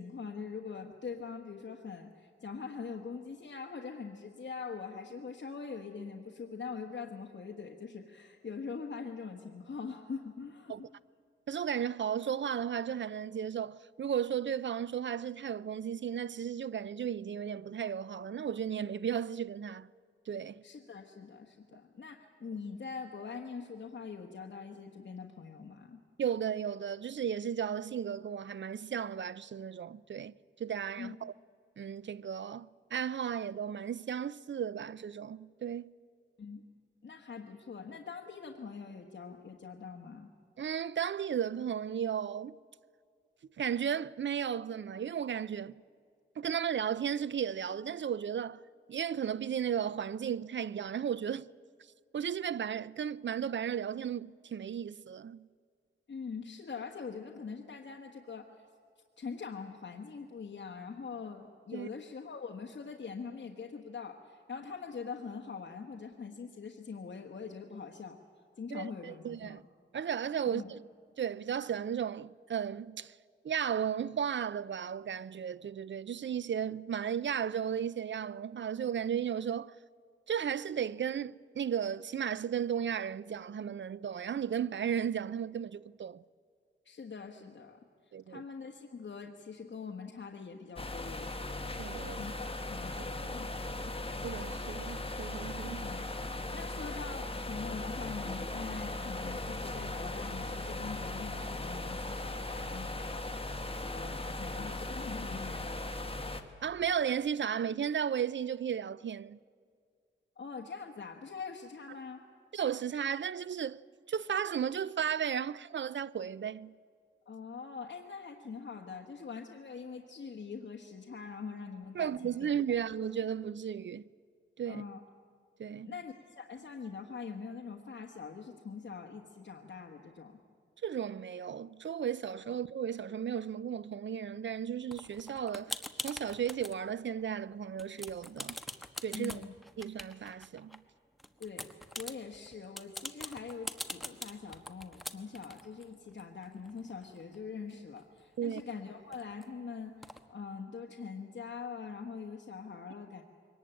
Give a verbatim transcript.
情况，就是如果对方比如说很讲话很有攻击性啊，或者很直接啊，我还是会稍微有一点点不舒服，但我又不知道怎么回怼，就是有时候会发生这种情况。好吧。可是我感觉好好说话的话，就还能接受。如果说对方说话是太有攻击性，那其实就感觉就已经有点不太友好了。那我觉得你也没必要继续跟他。对。是的，是的，是的。那你在国外念书的话，有交到一些这边的朋友吗？有的有的，就是也是交的性格跟我还蛮像的吧，就是那种对，就大家然后嗯，这个爱好啊也都蛮相似的吧，这种对。嗯，那还不错。那当地的朋友有交有交到吗？嗯，当地的朋友感觉没有怎么，因为我感觉跟他们聊天是可以聊的，但是我觉得，因为可能毕竟那个环境不太一样，然后我觉得，我觉得这边白人跟蛮多白人聊天都挺没意思的。嗯，是的，而且我觉得可能是大家的这个成长环境不一样，然后有对的时候我们说的点他们也 get 不到，然后他们觉得很好玩或者很新奇的事情，我也我也觉得不好笑，经常会有这种对，情况。而且而且我是对比较喜欢那种嗯亚文化的吧，我感觉对对对，就是一些蛮亚洲的一些亚文化的，所以我感觉有时候就还是得跟那个起码是跟东亚人讲，他们能懂，然后你跟白人讲，他们根本就不懂。是的，是的，对对他们的性格其实跟我们差的也比较多，所以挺好的。这个是非常正常的。那说到朋友的话，你现在可能是不是觉得你是这边国内的朋友一起呃想要视频里面的？啊，没有联系啥，每天在微信就可以聊天。哦，这样子啊，不是还有时差吗？是有时差，但就是就发什么就发呗，然后看到了再回呗。哦，哎，那还挺好的，就是完全没有因为距离和时差，然后让你们感这不情变得。至于啊，我觉得不至于。对哦，对，那你像像你的话，有没有那种发小，就是从小一起长大的这种？这种没有。周围小时候，周围小时候没有什么跟我同龄人，但是就是学校的，从小学一起玩到现在的朋友是有的。对，这种嗯，可以算发小。对，我也是，我其实还有几个发小跟我从小就是一起长大，可能从小学就认识了，但是对。感觉后来他们嗯都成家了，然后有小孩儿了，感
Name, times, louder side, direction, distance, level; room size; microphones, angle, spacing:
voice 1, 0.0-10.7 20.6-26.0 31.0-31.1 36.4-36.6 37.0-40.3 56.1-58.5 59.2-68.2 68.6-69.6 70.4-70.7 86.8-87.8 88.3-91.3 92.2-93.8 95.8-96.1 96.5-103.4 103.9-106.0 110.4-112.2 117.3-122.8 124.6-125.0 125.8-130.4 139.1-139.5 141.4-141.7 142.0-153.2, left 5 dB, 60° left, 1.3 m, -43 dB
voice 2, 11.5-19.9 20.3-20.6 26.2-31.3 31.8-35.9 40.6-42.6 43.6-45.8 46.4-48.6 48.9-51.5 52.1-55.5 61.7-61.9 68.7-69.6 69.9-70.8 71.2-73.2 73.4-79.7 80.3-86.2 88.1-88.4 91.8-92.2 93.0-93.1 94.2-95.8 106.6-109.4 112.5-113.8 114.1-116.7 121.9-124.0 124.6-124.8 125.6-125.9 130.8-135.8 136.0-138.6 139.0-139.4 139.8-140.8 148.4-148.6, right 8 dB, 60° right, 0.5 m, -35 dB
sound 1, 90.8-106.4, left 2 dB, 25° left, 1.7 m, -38 dB
sound 2, 134.9-136.8 137.2-137.5 137.8-140.8 141.2-147.4 147.7-147.8 148.0-149.4 150.0-150.2, equal, ahead, 1.3 m, -43 dB
23.0 x 19.0 x 8.9 m
wide cardioid pair, 80°, 21 cm